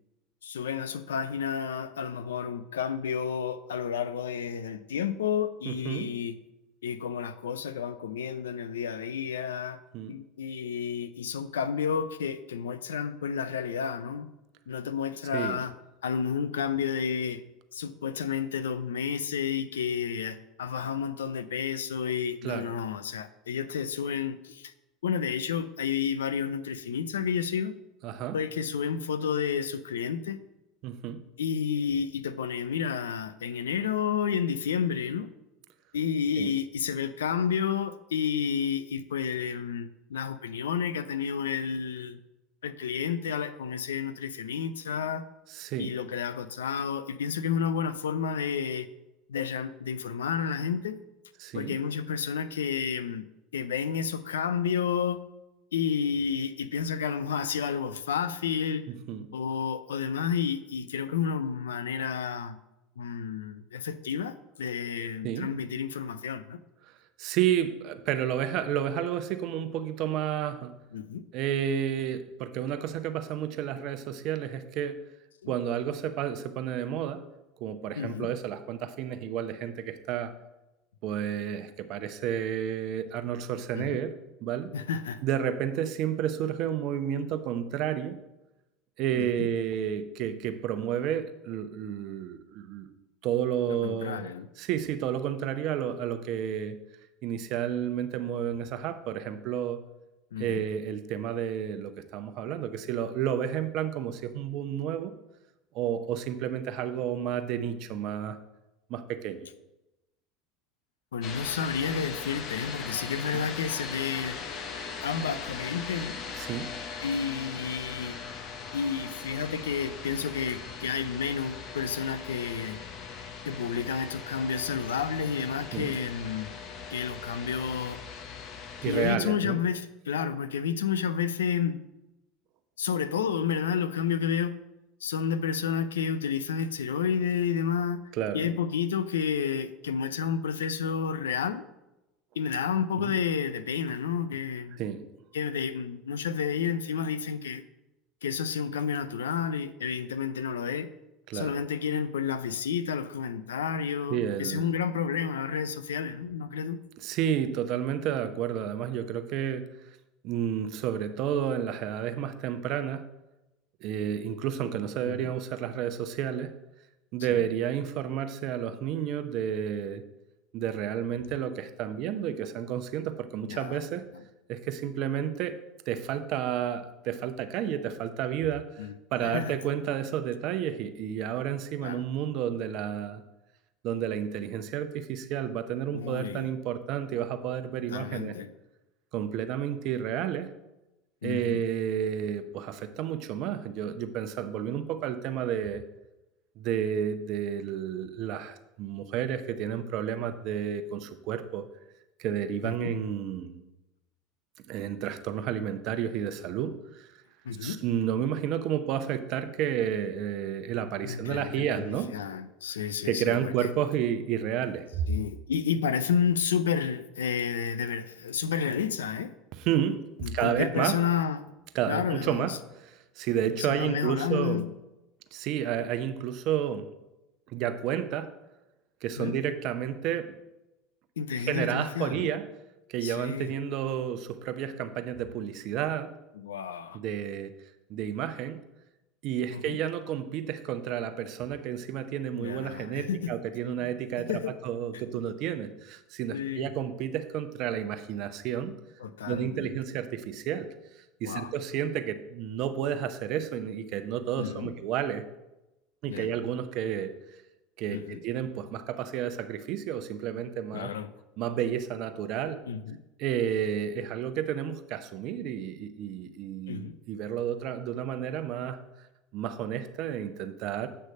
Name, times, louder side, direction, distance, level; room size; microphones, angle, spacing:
voice 1, 0.4-6.4 6.8-9.8 10.1-14.3 14.7-15.7 16.0-17.4 17.7-24.7 25.0-27.8 28.3-30.4 31.4-35.3 35.9-42.2 42.6-45.2 45.8-48.9 49.3-51.0 51.5-53.3 53.5-55.2 55.7-58.9 59.3-62.6 63.0-66.6 70.9-71.2 75.4-75.5 78.0-78.3 83.7-84.0 84.7-85.2 89.2-89.5 93.7-94.5 100.3-100.6 111.1-114.4 115.0-116.2 117.0-118.2 118.7-122.8 123.5-126.5 126.9-128.0 128.9-131.8 132.8-134.6 135.0-138.0 138.3-141.6 142.4-144.8 145.3-147.6 148.2-150.9 151.3-156.8 165.0-165.3 167.2-167.4 173.5-173.9 178.8-178.9 179.2-179.5 181.8-182.0 185.9-186.5 187.9-188.5 191.2-191.6 202.6-202.9 207.5-207.8 211.0-211.8 212.1-213.7 215.1-219.3 220.2-221.5 221.9-222.6 223.6-224.7 229.2-229.3 231.2-232.3 233.0-233.5 236.4-237.0 239.5-239.8 242.3-243.3 243.8-243.9 244.2-244.5 246.3-246.7 249.0-249.8 251.2-251.5 254.4-254.7 256.1-256.3 257.9-258.2 260.7-261.1 262.7-263.0 266.7-266.9, left 7 dB, 85° left, 0.4 m, -31 dB
voice 2, 5.7-6.1 9.9-10.2 15.3-15.6 22.4-22.7 28.0-28.4 30.8-31.2 36.4-36.5 45.5-45.9 51.4-51.8 58.9-59.3 65.2-65.5 67.2-70.7 71.3-75.0 75.5-77.2 77.6-80.3 81.0-84.1 84.4-84.7 85.2-88.2 89.0-92.9 93.2-94.3 94.6-96.8 97.2-99.8 100.4-105.1 105.7-108.4 108.9-109.5 113.3-113.4 116.3-116.8 125.7-125.9 128.8-129.6 138.2-138.5 143.0-143.1 144.8-145.0 151.3-151.5 154.1-154.7 157.0-159.7 160.2-163.1 163.8-166.6 167.1-170.0 170.5-174.1 174.5-183.2 183.8-188.4 189.1-190.5 191.2-195.8 196.6-201.6 202.2-203.6 204.7-207.1 207.6-212.2 213.0-215.1 219.6-221.0 221.7-224.7 225.3-226.9 227.5-228.3 229.0-230.4 231.4-232.5 232.9-236.1 236.9-237.5 237.9-238.6 239.2-248.7 249.2-250.7 251.2-255.2 256.0-257.1 257.8-260.9 261.4-262.6 263.2-268.9 269.3-270.9, right 9 dB, 60° right, 0.6 m, -31 dB
sound 1, 111.2-129.1, left 6 dB, 50° left, 0.9 m, -40 dB
7.9 x 3.3 x 6.3 m
hypercardioid pair, 85°, 0 cm